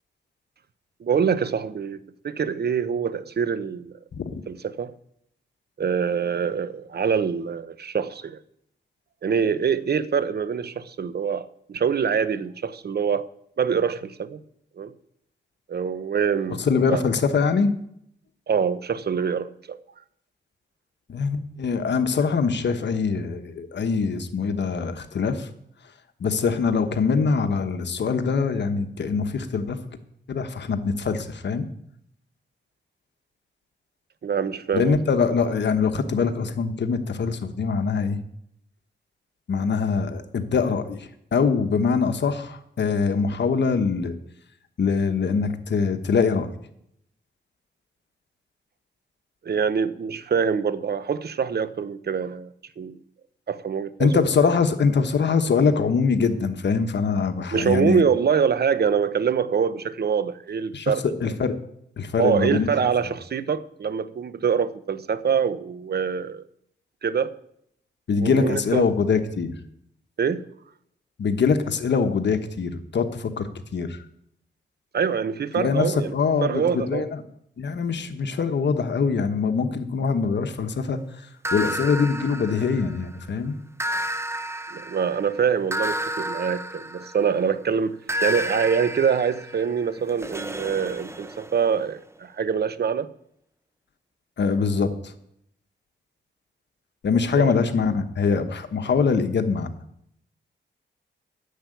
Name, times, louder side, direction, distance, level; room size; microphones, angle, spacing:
voice 1, 1.0-2.0 2.2-3.9 4.5-4.9 5.8-8.4 9.2-13.3 13.6-14.4 14.8-14.9 15.7-17.0 18.5-19.8 34.2-35.0 49.4-53.0 53.5-54.2 57.5-61.3 62.2-66.4 67.0-67.3 68.1-68.9 70.2-70.4 74.9-76.2 76.4-77.1 84.7-93.1 97.4-97.5, right 6 dB, 60° right, 0.9 m, -25 dB
voice 2, 16.7-17.7 21.1-25.5 26.2-29.8 30.3-31.6 34.7-38.2 39.5-44.1 44.8-46.5 54.0-58.0 60.7-60.9 61.2-61.5 62.0-62.7 68.1-69.5 71.2-74.0 75.6-77.2 77.6-81.0 81.5-83.5 94.4-95.1 97.0-99.8, left 5 dB, 70° left, 1.2 m, -23 dB
sound 1, 81.4-83.2 83.8-87.5 88.1-91.8, equal, 15° right, 0.8 m, -31 dB
10.5 x 7.6 x 9.2 m
cardioid pair, 75°, 19 cm